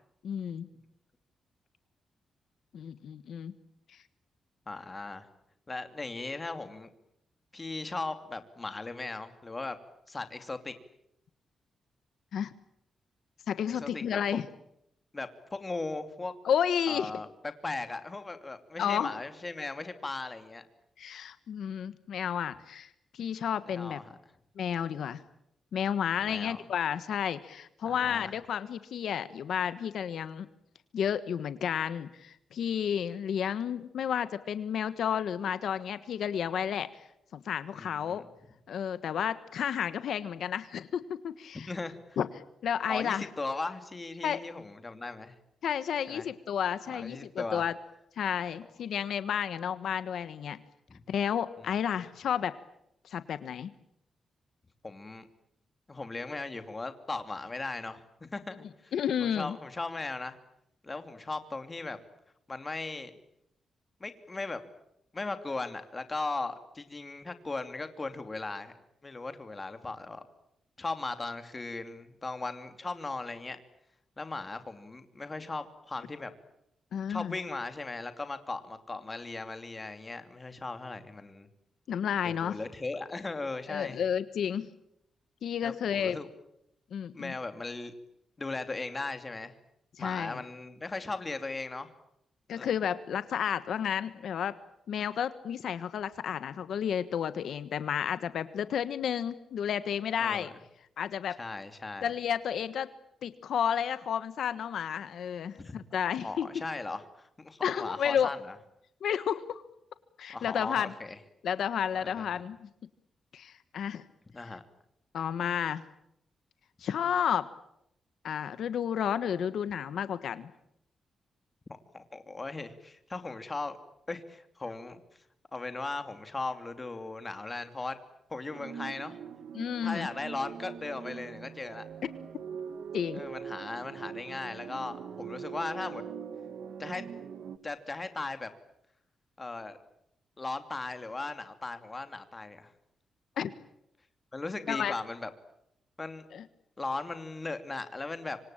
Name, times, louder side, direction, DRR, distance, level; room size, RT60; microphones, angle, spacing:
voice 1, 0.2-0.7 2.7-3.5 12.3-12.5 13.5-14.4 16.4-17.1 18.8-19.1 21.0-24.0 24.6-25.2 25.7-30.5 30.9-37.0 37.3-38.2 38.7-41.7 42.2-42.3 42.6-43.3 44.2-44.4 45.6-47.7 48.2-50.6 51.1-52.5 53.0-53.7 58.9-59.5 76.9-77.3 81.9-82.6 83.7-84.7 85.4-86.2 86.9-87.3 90.0-90.4 92.5-94.6 94.9-100.5 101.0-101.4 102.0-102.9 103.2-106.5 107.6-108.3 109.0-109.6 110.2-110.9 111.4-112.7 113.3-114.0 115.1-115.8 116.8-117.5 118.2-120.5 129.5-130.1 132.9-133.2 143.4-143.5 144.7-144.9 146.3-146.4, left 8 dB, 75° left, 12 dB, 1.4 m, -31 dB
voice 2, 4.7-5.3 5.7-6.9 7.5-9.8 10.1-10.7 13.7-14.2 15.1-16.3 16.9-20.7 23.7-24.2 26.2-26.6 27.8-28.3 37.8-38.3 41.7-42.2 42.9-45.3 46.1-46.3 46.9-47.6 50.9-51.0 51.6-51.8 54.8-55.3 55.9-58.0 58.3-58.9 59.2-60.3 60.8-62.0 62.5-63.1 64.0-64.6 65.1-68.7 69.0-70.2 70.8-73.6 74.2-76.3 77.1-81.5 82.2-84.0 85.6-86.3 87.1-87.9 88.4-89.5 90.0-91.9 92.5-92.7 100.2-100.6 101.4-102.1 105.6-105.8 106.2-108.5 110.3-111.2 112.0-112.4 114.3-114.6 121.9-123.8 124.1-125.0 125.5-128.0 128.3-129.2 129.8-131.9 133.1-136.0 136.8-137.0 137.6-138.5 139.4-139.8 140.4-142.7 144.3-145.3 146.0-146.3 146.8-148.4, left 3 dB, 20° left, 9 dB, 2.7 m, -38 dB
sound 1, 128.5-137.6, right 7 dB, 70° right, 1.8 m, -42 dB
26.5 x 25.0 x 8.9 m, 0.78 s
wide cardioid pair, 135°, 0 cm